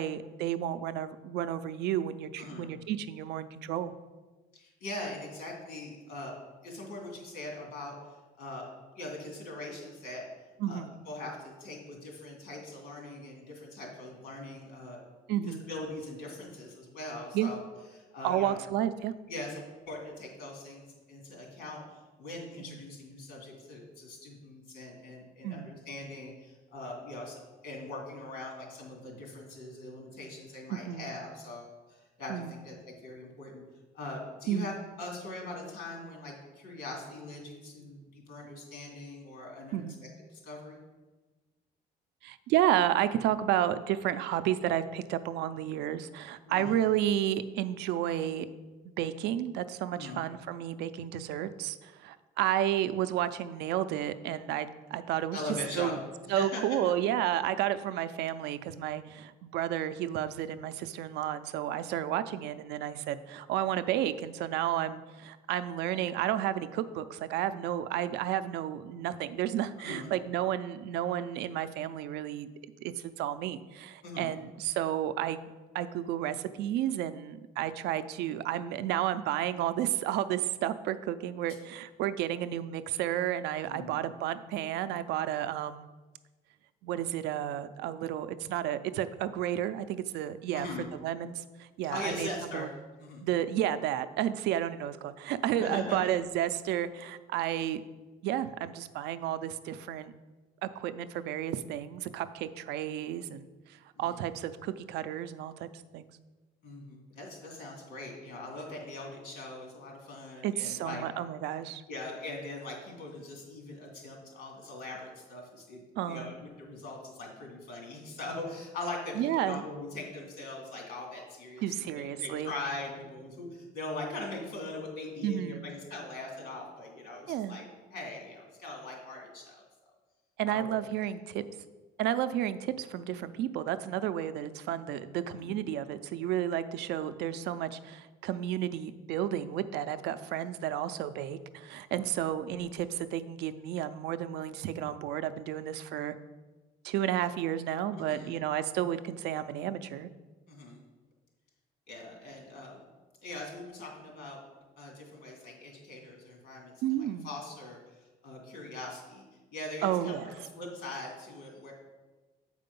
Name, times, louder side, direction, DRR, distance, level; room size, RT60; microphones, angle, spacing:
voice 1, 0.0-3.9 10.6-10.9 15.3-15.6 17.3-17.5 18.2-19.1 22.7-22.8 25.4-25.7 30.7-31.2 32.3-32.5 34.5-34.7 39.7-40.0 42.2-48.5 49.0-55.4 55.7-56.0 56.3-72.5 72.8-75.4 75.7-85.9 86.8-90.7 91.0-92.3 92.5-92.7 93.2-97.8 98.2-100.1 100.6-106.1 110.4-111.8 116.0-116.3 119.2-119.6 121.6-122.5 125.2-125.7 127.3-127.6 130.4-131.4 132.0-146.2 146.8-150.1 156.8-157.3 159.8-160.3, right 11 dB, 80° right, 12 dB, 0.4 m, -32 dB
voice 2, 2.4-2.7 4.5-6.4 6.6-8.7 9.0-10.3 10.7-10.8 11.1-15.0 15.4-17.6 17.9-18.6 19.3-33.6 33.9-40.8 46.5-46.8 49.9-50.2 55.3-56.0 56.2-56.9 69.8-70.1 74.0-74.3 83.7-84.0 90.5-90.9 91.9-92.7 93.0-93.3 95.5-96.1 104.0-104.2 106.6-111.1 111.9-127.7 127.9-129.6 130.5-131.1 135.3-135.6 141.9-142.1 147.9-148.3 150.5-150.8 151.9-152.8 153.2-154.4 154.8-159.3 159.5-160.1 160.5-161.7, left 2 dB, 75° left, 0 dB, 2.5 m, -41 dB
7.6 x 4.9 x 5.3 m, 1.2 s
cardioid pair, 110°, 17 cm